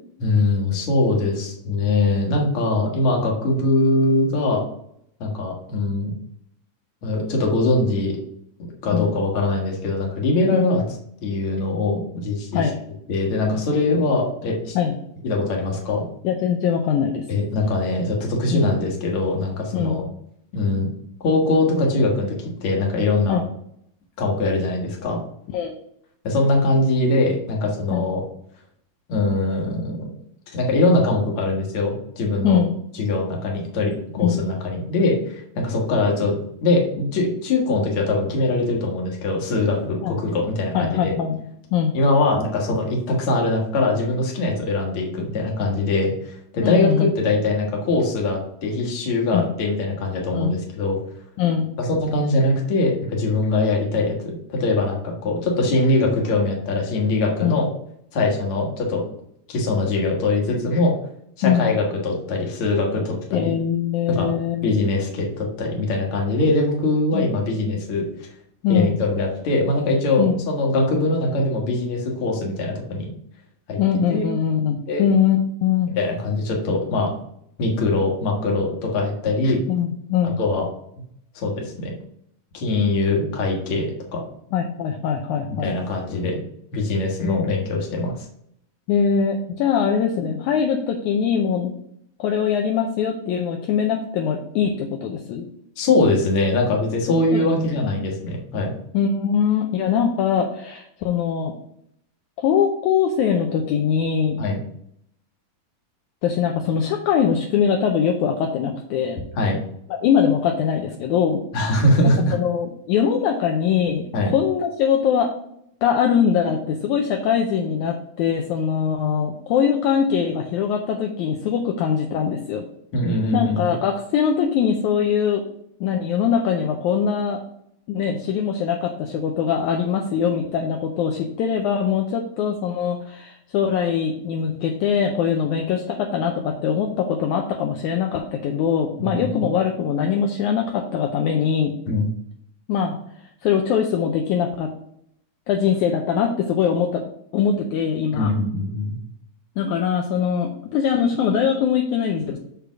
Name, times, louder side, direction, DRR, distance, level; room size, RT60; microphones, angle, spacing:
voice 1, 0.2-4.6 5.2-6.1 7.0-8.2 8.8-10.8 11.2-12.6 13.1-14.8 15.2-16.1 17.3-20.0 20.5-20.9 21.2-23.4 24.2-25.2 26.2-28.2 29.1-30.1 30.5-32.6 32.9-41.1 41.9-51.0 51.8-54.2 54.5-57.6 58.1-59.0 59.5-60.9 61.4-63.5 64.1-64.3 64.6-68.3 68.7-73.1 73.7-73.8 74.1-74.3 74.9-75.0 76.0-77.1 77.6-79.6 80.4-80.6 81.4-81.9 82.5-83.9 84.1-84.2 85.5-86.4 86.7-88.3 95.8-98.7 104.4-104.6 109.4-109.6 111.5-112.3 114.1-114.3 122.9-123.6 139.0-139.5 141.9-142.1 148.1-149.0, left 2 dB, 50° left, -1 dB, 1.8 m, -22 dB
voice 2, 16.2-17.3 18.5-18.7 19.7-20.0 23.3-23.5 25.5-25.7 27.9-28.1 32.4-32.7 34.2-34.5 40.0-40.2 40.7-41.4 41.7-42.0 46.6-47.1 49.3-49.5 50.3-50.5 51.4-51.7 57.4-57.7 61.4-61.7 63.3-64.8 67.1-67.3 68.6-69.0 70.2-70.4 73.8-75.9 79.7-80.4 84.5-85.8 87.2-87.5 88.9-91.7 92.2-95.5 97.1-97.5 97.7-97.9 98.9-101.6 102.4-104.4 106.2-109.2 109.9-111.5 112.3-115.3 115.8-122.7 123.3-125.5 125.8-127.4 127.9-141.7 142.7-143.0 143.4-144.7 145.5-147.0 147.3-148.3 149.6-152.4, left 7 dB, 80° left, 3 dB, 1.9 m, -22 dB
6.7 x 3.4 x 6.1 m, 0.72 s
omnidirectional pair, 3.8 m